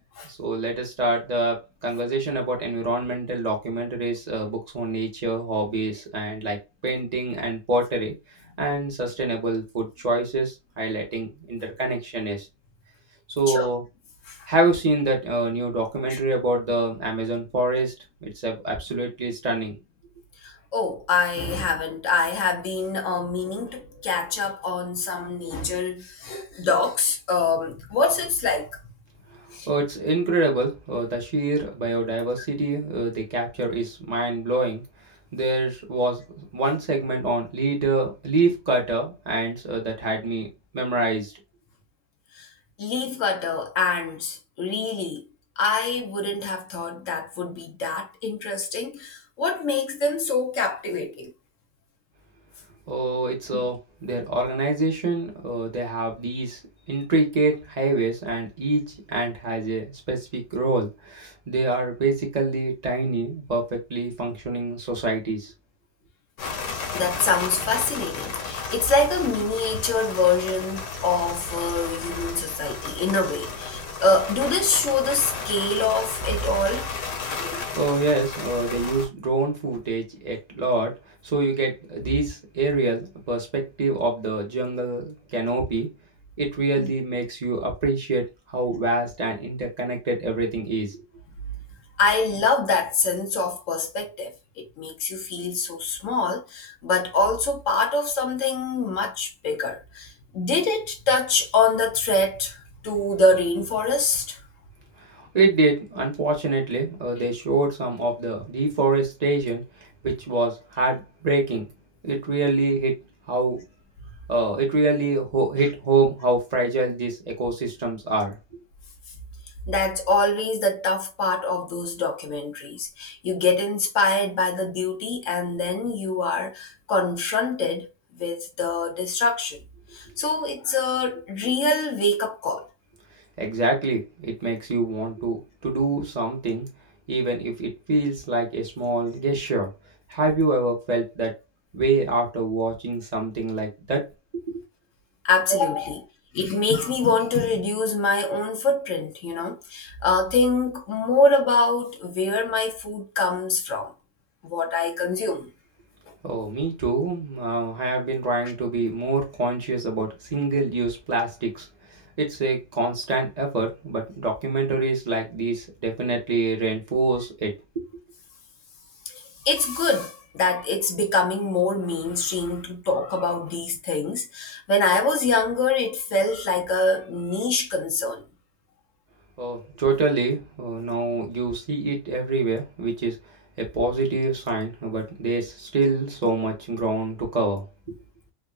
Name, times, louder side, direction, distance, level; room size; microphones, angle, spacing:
voice 1, 0.3-6.6 6.8-8.1 8.6-12.5 13.4-13.8 14.5-17.9 18.2-19.8 29.7-34.8 35.3-40.5 40.7-41.3 52.9-56.6 56.9-65.5 77.5-80.9 81.2-85.9 86.4-91.0 105.1-109.6 110.0-111.6 112.0-113.0 113.3-113.6 114.3-118.4 133.4-136.7 137.1-139.7 140.1-141.3 141.7-144.0 144.3-144.6 156.2-161.7 162.2-167.5 179.4-183.2 183.6-187.6, right 3 dB, 30° right, 0.8 m, -25 dB
voice 2, 20.4-28.7 29.5-29.7 42.4-42.5 42.8-45.3 45.6-51.3 66.9-76.9 86.8-86.9 92.0-102.6 102.8-104.4 114.0-114.1 119.7-127.9 128.1-129.6 129.9-132.7 145.2-146.1 146.3-153.9 154.4-155.5 169.1-178.2, left 3 dB, 60° left, 0.9 m, -24 dB
sound 1, 66.4-79.1, left 4 dB, 75° left, 1.4 m, -33 dB
3.6 x 2.3 x 2.3 m
omnidirectional pair, 1.9 m